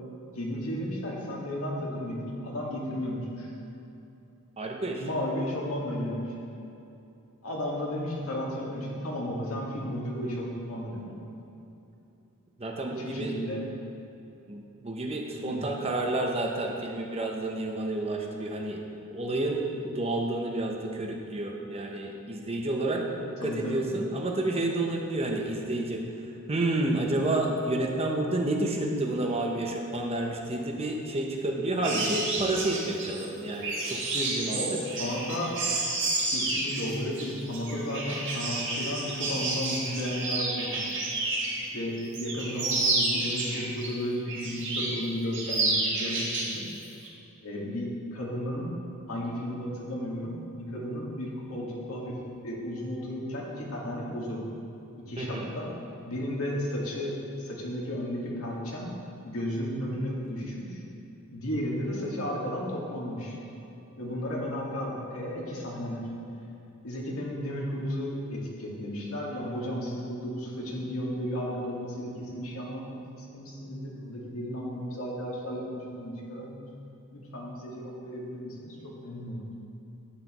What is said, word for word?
Gelince demişler ki sen evden takım getir. Adam getirmeyi unutmuş. Harika iş. Harika eşofmanla gelmiş. Adam da demiş ki Tarantino demiş ki tamam baba sen film boyunca bu eşofmanla devam et. Zaten bu Hiçbir gibi şekilde bu gibi spontan kararlar zaten filmi biraz da Nirvana'ya ulaştırıyor. Hani olayın doğallığını biraz da körüklüyor. Yani izleyici olarak dikkat tabii tabii. ediyorsun ama tabii şey de olabiliyor hani izleyici. Hmm, acaba yönetmen burada ne düşünüp de buna mavi bir eşofman vermiş diye de bir şey çıkabiliyor. Halbuki parası etmek adamın. Yani çok düz bir O mantık. sanata kesinlikle o direkt sanata zaten sanatçıdan çok anlam yükleyenler var. İşte yakın zamanda filmlerin çok böyle bir diktatörlüğünü gösterdiğini görmüşsündür. Ee, bir kadının hangi filmde hatırlamıyorum. Bir kadının bir koltukta hafif e, uzun otururken iki tane pozu iki Hı hı. şatta. Birinde saçı saçındaki öndeki perçem gözünün önüne düşmüş. Diğerinde de saçı arkadan toplanmış. Ve bunlar hemen arka arkaya iki sahneler. Zeki Dem- Demirkubuz'u etiketlemişler. Ya hocam siz burada bu saçın bir önde bir arkada olmasıyla kesilmiş yandan motif istemişsinizdir. Buradaki derin anlamı bize arkadaşlarla konuşup öne çıkarabilir. Lütfen bize cevap verebilir misiniz? Çok memnun oluruz.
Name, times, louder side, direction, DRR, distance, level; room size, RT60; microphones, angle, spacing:
voice 1, 0.3-3.5 5.0-6.3 7.4-11.3 12.9-13.6 15.4-15.6 23.4-23.8 34.5-35.8 36.3-40.8 41.6-46.6 47.4-48.7 49.1-52.2 52.4-54.4 55.1-55.7 56.1-58.9 59.2-60.8 61.3-63.4 64.0-66.0 66.8-76.7 77.1-79.4, equal, 70° left, -4 dB, 1.9 m, -34 dB
voice 2, 4.6-5.1 12.6-13.3 14.5-18.8 19.1-23.0 23.4-26.0 26.5-34.6 55.2-55.5, right 2 dB, 25° right, 0 dB, 0.8 m, -30 dB
sound 1, 31.8-41.6 42.0-43.9 44.3-45.0 45.3-46.5 46.8-47.1, right 2 dB, 55° right, 2.1 m, -30 dB
11.0 x 9.3 x 3.1 m, 2.8 s
head